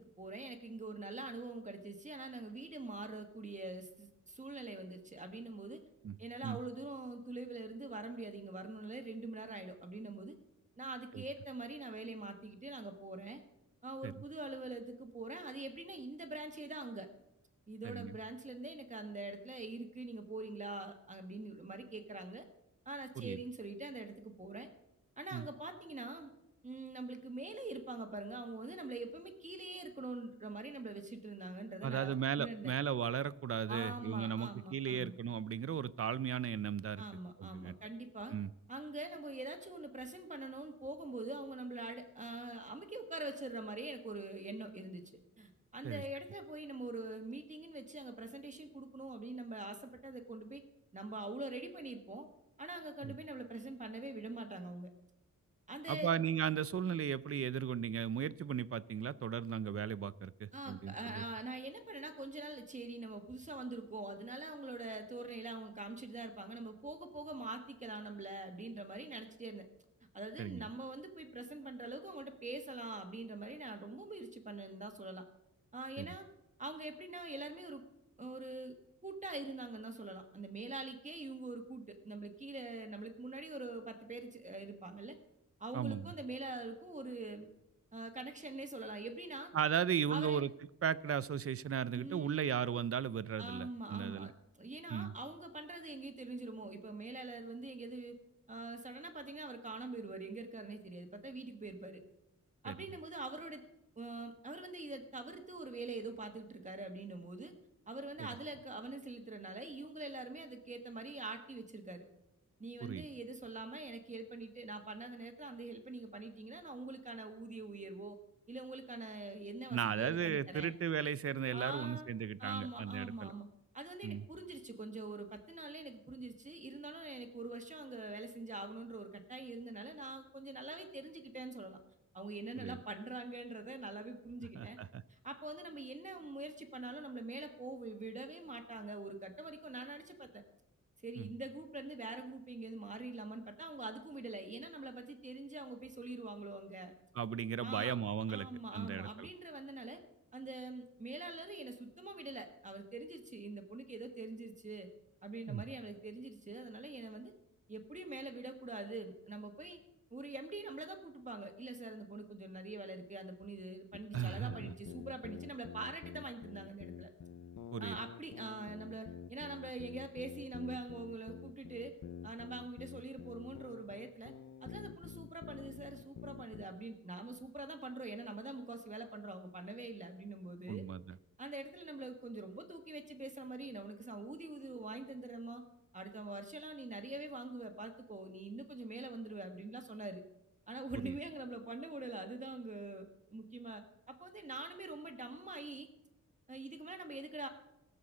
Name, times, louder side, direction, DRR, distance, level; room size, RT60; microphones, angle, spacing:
voice 1, 0.0-5.8 6.2-10.4 10.8-13.4 13.8-17.1 17.7-22.4 22.8-24.7 25.2-26.3 26.6-32.7 33.7-35.2 37.0-38.3 38.7-50.6 50.9-52.3 52.6-54.9 55.7-56.1 60.5-69.7 70.1-75.2 75.7-76.3 76.6-77.8 78.2-78.8 79.0-85.2 85.6-87.5 87.9-89.5 90.1-90.4 91.9-92.4 93.4-98.2 98.5-102.0 102.6-103.6 104.0-107.5 107.9-112.1 112.6-118.2 118.5-120.7 121.5-122.1 122.4-123.5 123.7-131.8 132.1-134.8 135.1-140.4 141.0-146.9 147.6-147.9 148.3-150.0 150.3-154.9 155.2-157.3 157.7-159.8 160.1-167.1 167.8-171.9 172.2-174.3 174.6-180.8 181.4-185.6 185.9-190.2 190.7-193.8 194.1-195.9 196.5-197.5, right 2 dB, 25° right, 6 dB, 1.3 m, -45 dB
voice 2, 17.8-18.1 23.2-23.4 25.3-25.5 31.8-37.0 37.4-37.7 38.3-38.5 45.8-46.0 53.0-53.1 55.9-61.2 70.4-70.7 76.0-76.1 85.7-86.1 89.5-90.5 90.8-94.3 94.9-95.1 102.6-102.8 108.2-108.3 112.8-113.1 119.7-123.3 124.0-124.2 132.6-132.8 134.6-135.0 141.2-141.3 147.2-148.5 148.7-149.3 155.5-155.6 164.1-164.7 167.7-168.0 180.7-181.2 190.9-191.2, right 8 dB, 45° right, 19 dB, 0.4 m, -36 dB
sound 1, 163.9-176.7, left 8 dB, 65° left, 0.7 m, -49 dB
17.0 x 6.7 x 7.3 m, 0.92 s
wide cardioid pair, 155°, 32 cm